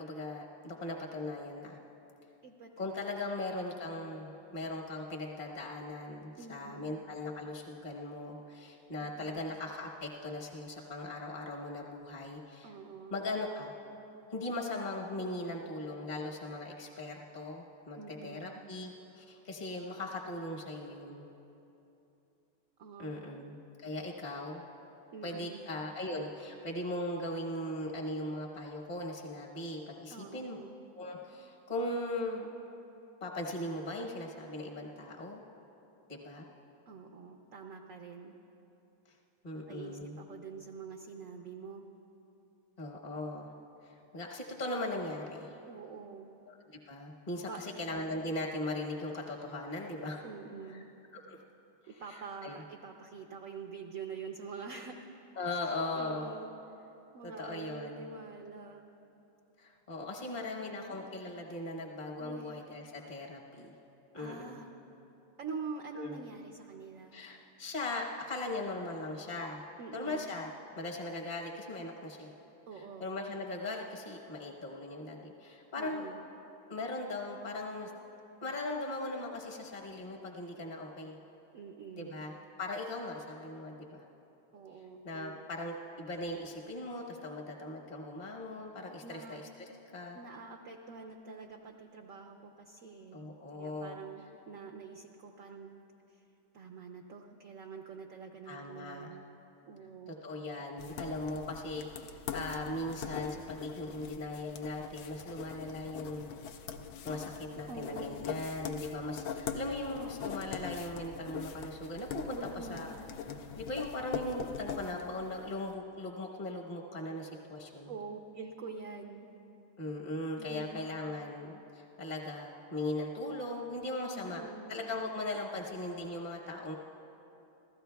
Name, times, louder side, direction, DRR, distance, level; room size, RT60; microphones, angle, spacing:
voice 1, 0.0-1.8 2.8-12.7 13.1-13.7 14.3-21.3 23.0-24.6 25.2-30.6 31.0-32.5 33.2-35.4 36.1-36.4 39.4-40.1 42.8-43.5 43.8-45.6 46.5-50.2 50.7-50.8 51.1-51.4 51.9-52.6 55.4-56.3 57.2-58.0 59.6-63.7 64.1-64.6 65.9-66.2 67.1-70.5 70.8-72.3 72.8-76.1 76.7-77.9 78.4-81.2 82.0-82.3 82.6-84.0 85.0-90.2 93.1-94.0 98.5-99.1 100.1-106.3 107.0-112.9 113.6-117.9 119.8-124.4 124.7-126.7, left 2 dB, 35° left, -1 dB, 0.7 m, -39 dB
voice 2, 2.4-3.2 6.4-7.0 9.0-9.5 12.6-13.1 17.9-18.6 22.8-23.5 25.1-25.6 30.1-30.8 36.9-38.3 39.7-41.9 45.7-46.3 47.5-47.8 50.2-50.9 51.9-55.1 55.9-56.5 56.8-58.8 60.2-61.0 62.2-62.6 64.1-64.7 65.4-67.2 69.8-70.3 72.7-73.1 75.8-76.2 81.5-82.2 84.5-85.4 89.0-89.4 90.1-95.8 96.1-96.2 96.5-99.3 99.6-100.2 107.7-108.4 112.3-112.9 117.9-119.3 120.4-120.8 124.1-124.9, right 5 dB, 70° right, 2 dB, 0.7 m, -46 dB
sound 1, 100.8-115.6, left 7 dB, 85° left, 1.5 m, -42 dB
29.0 x 15.0 x 2.3 m, 2.9 s
omnidirectional pair, 2.2 m